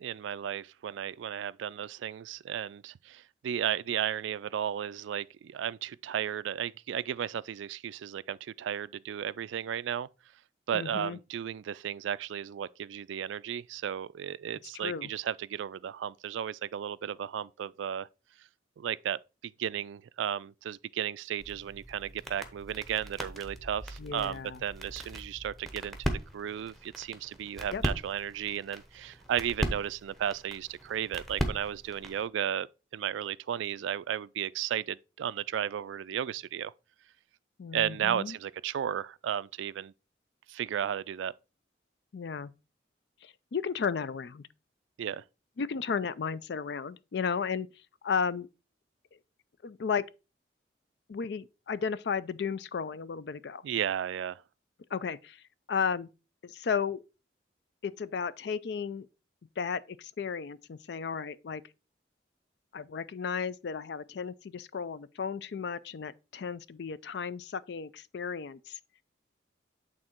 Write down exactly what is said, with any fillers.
in my life when I when I have done those things. And the i- the irony of it all is like I'm too tired. I g- I give myself these excuses like I'm too tired to do everything right now. But um, Mhm. doing the things actually is what gives you the energy. So it, It's it's like you true. just have to get over the hump. There's always like a little bit of a hump of uh like that beginning um those beginning stages when you kind of get back moving again that are really tough, um but Yeah. then as soon as you start to get into the groove, it seems to be you have Yep. natural energy. And then I've even noticed in the past I used to crave it, like when I was doing yoga in my early twenties, i, I would be excited on the drive over to the yoga studio, and now it Mhm. seems like a chore um to even figure out how to do that. Yeah. You can turn that around. Yeah. You can turn that mindset around, you know, and, um, like, we identified the doom scrolling a little bit ago. Yeah, yeah. Okay. Um, so it's about taking that experience and saying, all right, like, I've recognized that I have a tendency to scroll on the phone too much, and that tends to be a time sucking experience.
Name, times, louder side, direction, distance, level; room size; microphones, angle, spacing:
voice 1, 0.0-10.1 10.7-18.1 18.8-19.2 19.4-26.0 26.3-32.7 32.9-36.7 37.7-39.9 40.5-41.3 45.0-45.2 53.6-54.4, right 9 dB, 75° right, 0.3 m, -34 dB
voice 2, 10.7-11.2 14.8-15.1 24.0-24.6 27.7-27.8 37.6-38.4 42.1-42.5 43.2-44.4 45.6-47.7 48.0-48.5 49.6-50.0 51.1-53.6 54.9-55.4 55.7-56.1 56.4-57.0 57.8-59.1 59.6-61.6 62.7-68.8, left 6 dB, 60° left, 0.4 m, -34 dB
sound 1, 21.4-32.3, right 1 dB, ahead, 0.9 m, -38 dB
8.6 x 3.7 x 4.4 m
head